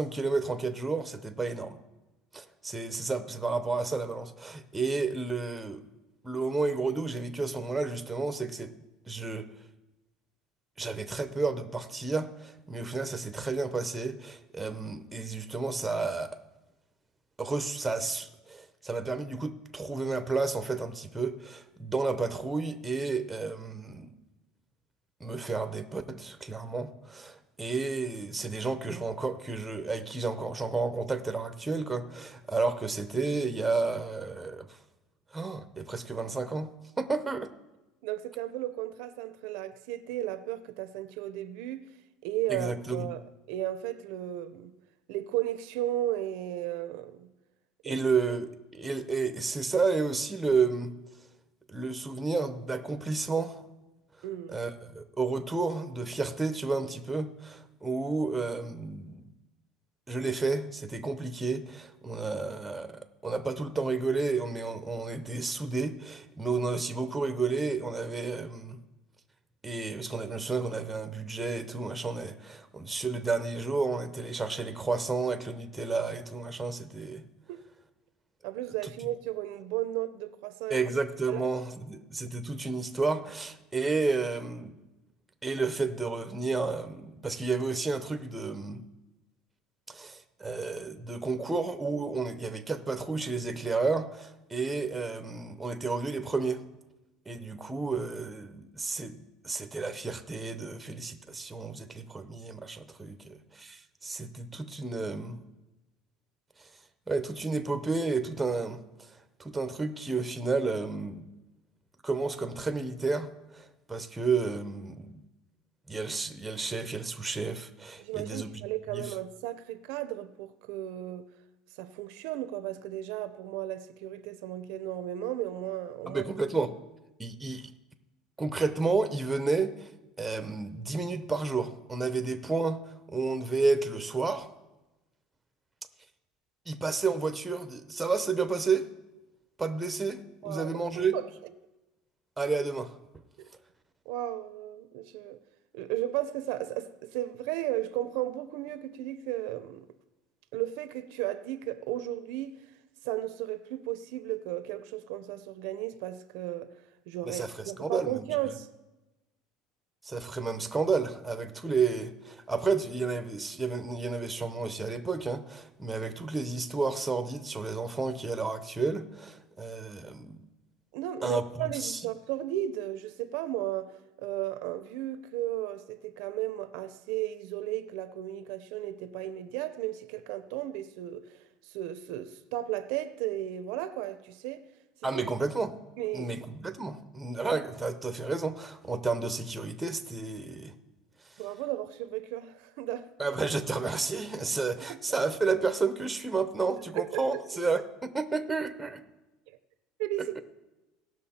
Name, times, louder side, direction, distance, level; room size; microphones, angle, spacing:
voice 1, 0.0-1.8 2.3-5.9 6.2-8.7 9.1-9.5 10.8-16.4 17.4-24.1 25.2-34.8 35.3-36.7 37.0-37.5 42.5-43.1 47.8-50.9 51.7-53.6 54.5-59.3 60.1-68.8 69.6-77.2 78.8-78.9 80.7-84.8 85.4-88.8 89.9-96.6 97.3-99.2 99.4-105.4 106.6-106.7 107.1-111.3 112.0-115.2 115.9-118.5 118.9-119.1 126.1-126.8 127.2-127.7 128.4-129.9 130.2-134.5 136.7-138.9 139.6-141.2 142.4-143.0 157.2-158.5 160.0-170.4 171.2-171.4 171.8-172.0 185.0-185.7 186.1-190.7 193.2-199.0, right 4 dB, 10° right, 0.7 m, -31 dB
voice 2, 38.0-41.8 42.2-44.7 45.1-47.3 47.9-48.0 54.2-54.6 77.5-77.6 78.4-80.9 81.3-81.5 118.0-121.3 121.8-126.3 140.4-141.3 143.4-143.5 144.1-145.4 145.7-149.9 150.5-152.5 153.0-156.7 157.1-158.7 170.9-184.6 185.1-185.2 186.0-186.4 191.4-193.1 194.3-194.5 194.8-195.0 196.9-197.4 199.5-199.6 200.0-200.4, right 14 dB, 70° right, 0.6 m, -34 dB
18.0 x 6.1 x 4.3 m
cardioid pair, 150°, 0 cm